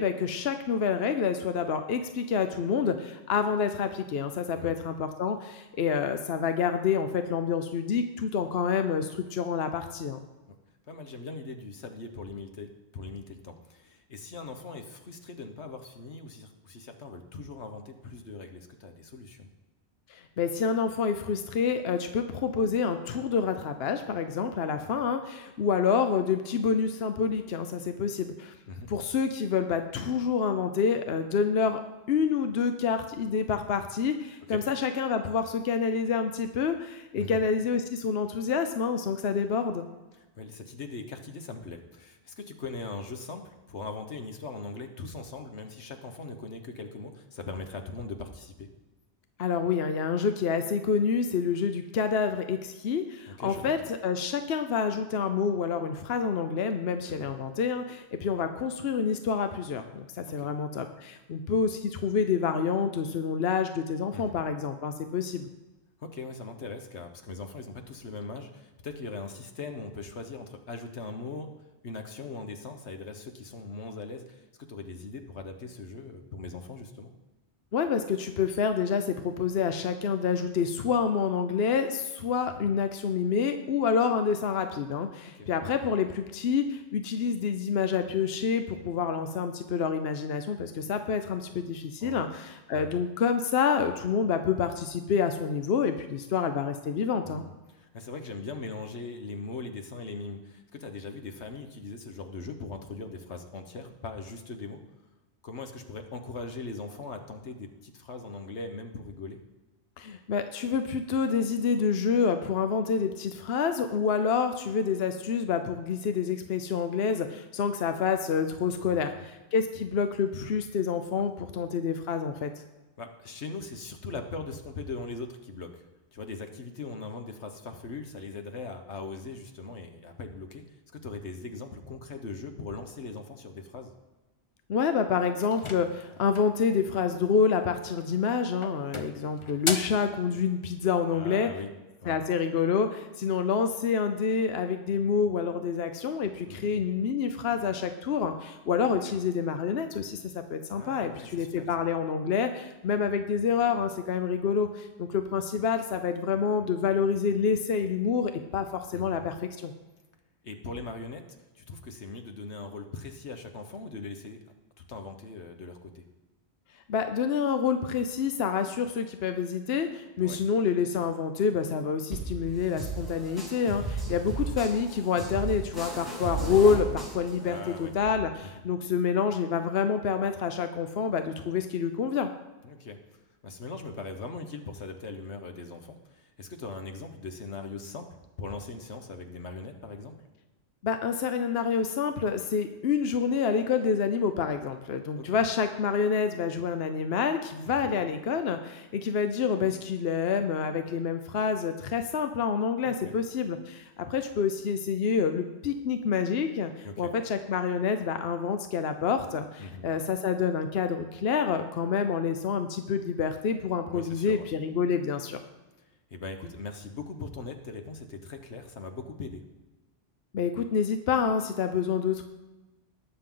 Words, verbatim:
bah, que chaque nouvelle règle, elle soit d'abord expliquée à tout le monde avant d'être appliquée, hein. Ça, ça peut être important et heu, ça va garder en fait l'ambiance ludique tout en quand même, heu, structurant la partie, hein. Ouais, pas mal, j'aime bien l'idée du sablier pour limiter pour limiter le temps. Et si un enfant est frustré de ne pas avoir fini ou si ou si certains veulent toujours inventer plus de règles, est-ce que tu as des solutions? Beh, si un enfant est frustré, heu, tu peux proposer un tour de rattrapage, par exemple, à la fin, hein, ou alors, heu, des petits bonus symboliques, hein, ça c'est possible. Mmh. Pour ceux qui veulent pas toujours inventer, heu, donne-leur une ou deux cartes idées par partie. Comme OK. ça, chacun va pouvoir se canaliser un petit peu et Mmh. canaliser aussi son enthousiasme, hein, sans que ça déborde. Ouais, cette idée des cartes idées, ça me plaît. Est-ce que tu connais un jeu simple pour inventer une histoire en anglais tous ensemble, même si chaque enfant ne connaît que quelques mots? Ça permettrait à tout le monde de participer. Alors oui, hein, il y a un jeu qui est assez connu, c'est le jeu du cadavre exquis. OK, En je note. fait, heu, chacun va ajouter un mot ou alors une phrase en anglais, même si elle est inventée, hein, et puis on va construire une histoire à plusieurs. Donc ça, c'est OK. vraiment top. On peut aussi trouver des variantes selon l'âge de tes enfants, par exemple, hein, c'est possible. OK, ouais, ça m'intéresse car parce que mes enfants, ils ont pas tous le même âge. Peut-être qu'il y aurait un système où on peut choisir entre ajouter un mot, une action ou un dessin, ça aiderait ceux qui sont moins à l'aise. Est-ce que tu aurais des idées pour adapter ce jeu, heu, pour mes enfants justement? Ouais, parce que tu peux faire déjà, c'est proposer à chacun d'ajouter soit un mot en anglais, soit une action mimée, ou alors un dessin rapide, hein. OK. Puis après, pour les plus petits, utilise des images à piocher pour pouvoir lancer un petit peu leur imagination, parce que ça peut être un petit peu difficile. Ouais. Heu, donc comme ça, heu, tout le monde, bah, peut participer à son niveau et puis l'histoire, elle va rester vivante, hein. Ouais, c'est vrai que j'aime bien mélanger les mots, les dessins et les mimes. Est-ce que tu as déjà vu des familles utiliser ce genre de jeu pour introduire des phrases entières, pas juste des mots? Comment est-ce que je pourrais encourager les enfants à tenter des petites phrases en anglais, même pour rigoler? Bah, tu veux plutôt des idées de jeux, heu, pour inventer des petites phrases ou alors tu veux des astuces, bah, pour glisser des expressions anglaises sans que ça fasse, heu, trop scolaire? Qu'est-ce qui bloque le plus tes enfants pour tenter des phrases, en fait? Bah, chez nous, c'est surtout la peur de se tromper devant les autres qui bloque. Tu vois, des activités où on invente des phrases farfelues, ça les aiderait à, à oser justement et à pas être bloqués. Est-ce que tu aurais des exemples concrets de jeux pour lancer les enfants sur des phrases? Ouais, bah, par exemple, heu, inventer des phrases drôles à partir d'images, hein, heu, exemple: «Le chat conduit une pizza» en Ah anglais, oui, c'est ouais. assez rigolo. Sinon, lancer un dé avec des mots ou alors des actions et puis créer une mini phrase à chaque tour ou alors utiliser des marionnettes aussi, ça, ça peut être sympa et Ah puis ouais, tu c'est les fais super ça. parler en anglais, même avec des erreurs, hein, c'est quand même rigolo. Donc le principal, ça va être vraiment de valoriser l'essai et l'humour et pas forcément la perfection. Et pour les marionnettes, tu trouves que c'est mieux de donner un rôle précis à chaque enfant ou de les laisser tout inventer euh, de leur côté? Bah, donner un rôle précis, ça rassure ceux qui peuvent hésiter, mais Ouais. sinon les laisser inventer, bah, ça va aussi stimuler la spontanéité, hein. Il y a beaucoup de familles qui vont alterner, tu vois, parfois rôle, parfois liberté Ah oui. totale. Donc ce mélange, il va vraiment permettre à chaque enfant, bah, de trouver ce qui lui convient. Ok. Bah, ce mélange me paraît vraiment utile pour s'adapter à l'humeur euh, des enfants. Est-ce que tu aurais un exemple de scénario simple pour lancer une séance avec des marionnettes, par exemple? Bah, un scénario simple, c'est une journée à l'école des animaux, par exemple. Donc, tu Ok. vois, chaque marionnette va jouer un animal qui va aller à l'école et qui va dire bah, ce qu'il aime euh, avec les mêmes phrases très simples, hein, en anglais, Ok. c'est possible. Après, tu peux aussi essayer euh, le pique-nique magique, où en Ok. fait, chaque marionnette bah, invente ce qu'elle apporte. Mhm. Euh, ça, ça donne un cadre clair, quand même en laissant un petit peu de liberté pour Oui, c'est improviser sûr, et ouais. puis rigoler, bien sûr. Eh ben écoute, merci beaucoup pour ton aide. Tes réponses étaient très claires, ça m'a beaucoup aidé. Bah écoute, n'hésite pas, hein, si tu as besoin d'autres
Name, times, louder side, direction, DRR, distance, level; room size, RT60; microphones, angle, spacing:
voice 1, 0.0-10.2 20.1-28.5 28.9-31.8 32.1-39.9 49.4-65.5 77.7-97.4 110.0-122.5 134.7-141.5 142.1-159.7 166.9-182.3 190.8-215.4 220.3-222.2, left 6 dB, 70° left, 8 dB, 0.9 m, -28 dB
voice 2, 10.9-12.7 12.9-19.5 25.0-25.1 28.7-28.9 34.5-34.6 37.2-37.4 40.1-48.7 53.3-53.7 57.0-57.3 60.3-60.5 64.1-64.4 66.0-71.5 71.8-77.1 82.5-82.7 85.3-85.5 92.0-92.2 92.7-93.0 97.2-104.8 105.4-109.4 118.8-119.2 121.2-121.3 123.0-125.9 126.1-130.8 131.0-133.9 141.1-141.7 142.0-142.2 146.5-146.7 149.0-149.1 150.8-151.9 158.9-159.2 160.4-161.2 161.5-164.4 164.8-166.0 170.2-170.4 174.0-174.3 177.4-177.9 178.4-178.6 182.6-190.2 195.2-195.4 197.6-197.9 202.8-203.2 206.8-207.1 209.6-209.9 213.9-214.5 216.1-219.4, left 3 dB, 90° left, 6 dB, 1.4 m, -40 dB
sound 1, 135.4-136.6 137.9-138.3 138.6-140.1, left 3 dB, 30° left, 0.8 m, -36 dB
sound 2, 172.1-178.1, right 3 dB, ahead, 3.3 m, -35 dB
19.5 x 6.8 x 3.8 m, 1.1 s
omnidirectional pair, 1.1 m